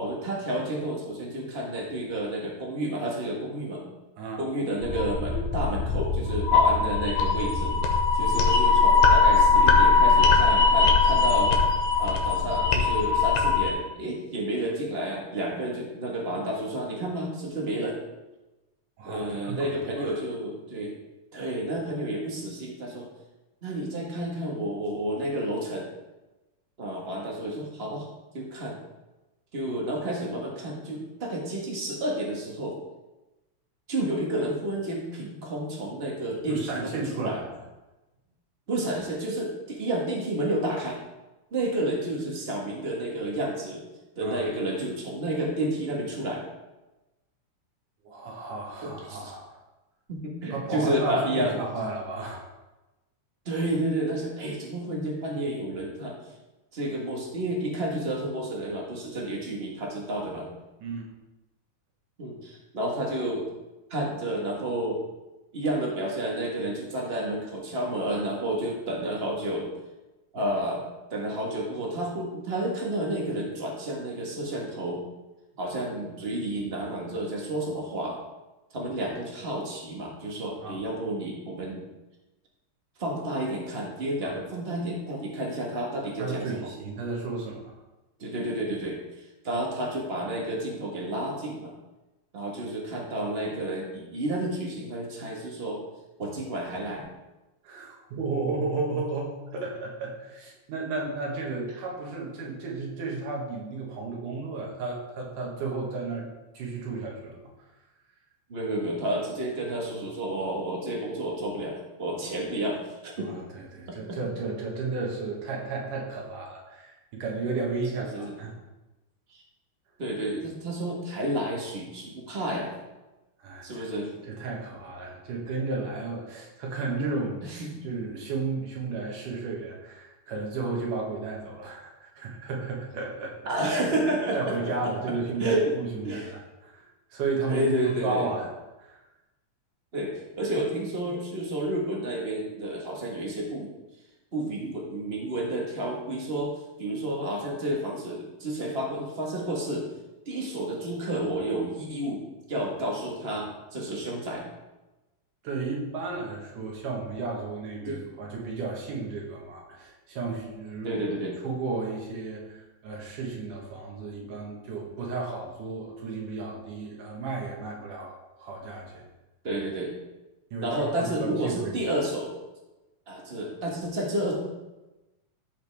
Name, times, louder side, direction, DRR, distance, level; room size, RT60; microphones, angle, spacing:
voice 1, 0.0-3.8 4.4-11.5 12.0-18.0 19.0-20.9 21.3-23.1 23.6-25.9 26.8-28.1 28.3-28.8 29.5-32.8 33.9-37.4 38.7-41.0 41.5-43.8 44.2-46.4 48.8-49.3 50.1-51.6 53.4-56.2 56.7-60.4 62.2-63.5 63.9-65.0 65.5-69.7 70.3-70.8 71.1-75.0 75.6-78.2 78.7-81.8 83.0-86.6 88.2-89.0 89.4-91.7 92.3-95.8 96.2-97.0 108.5-113.4 113.9-114.2 117.9-118.4 120.0-122.7 123.6-124.1 127.4-127.7 133.5-134.4 134.6-134.7 135.1-135.2 135.4-135.7 136.0-136.3 137.5-138.3 139.9-143.7 144.3-149.8 150.3-152.2 152.5-154.5 157.8-158.0 160.8-161.3 169.4-169.9 170.6-172.3 173.1-174.5, right 1 dB, 40° right, -1 dB, 0.9 m, -30 dB
sound 1, 4.8-13.7, left 4 dB, 75° left, 2.3 m, -21 dB
voice 2, 19.0-20.2 36.5-37.6 44.2-44.5 48.0-49.6 50.5-52.4 60.8-61.1 80.6-80.8 84.2-84.3 86.2-87.8 97.6-107.5 113.2-118.6 123.4-123.9 124.2-127.4 127.8-133.5 134.3-138.5 138.8-139.0 155.4-161.0 161.4-169.0 170.5-171.7, right 3 dB, 80° right, -1 dB, 3.0 m, -33 dB
13.5 x 5.2 x 3.5 m, 1.0 s
omnidirectional pair, 3.6 m